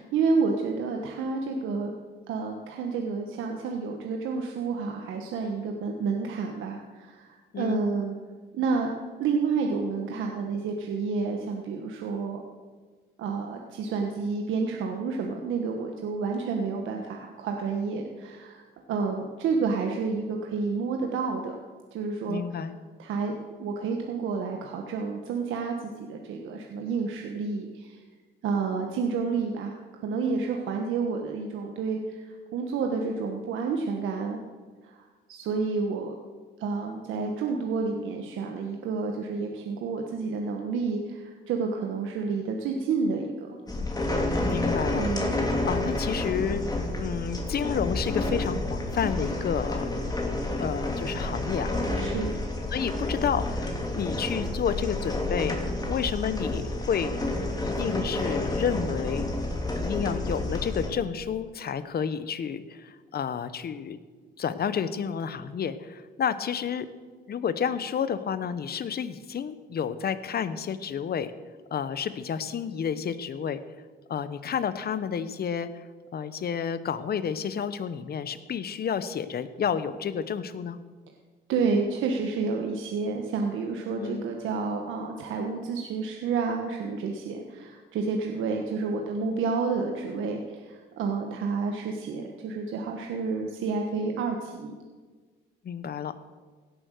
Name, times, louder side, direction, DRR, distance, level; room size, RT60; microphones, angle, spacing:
voice 1, 0.0-1.9 2.3-8.1 8.5-8.9 9.2-12.4 13.2-18.6 18.9-21.6 21.9-22.4 23.0-23.3 23.6-28.0 28.4-32.3 32.5-34.4 34.8-35.0 35.3-36.1 36.6-43.6 44.9-45.4 51.9-52.3 81.5-94.8, right 4 dB, 85° right, 2 dB, 1.3 m, -30 dB
voice 2, 22.3-22.7 44.4-45.1 45.6-46.6 47.0-49.9 50.6-51.8 52.7-55.6 55.9-57.2 57.6-59.3 59.8-64.0 64.4-66.9 67.3-71.3 71.7-73.6 74.1-75.8 76.1-80.8 84.0-84.3 95.6-96.1, left 7 dB, 50° left, 13 dB, 1.0 m, -30 dB
Raindrops on Window, 43.7-60.9, left 2 dB, 20° left, 3.0 m, -29 dB
17.0 x 7.9 x 6.6 m, 1.5 s
cardioid pair, 90°, 20 cm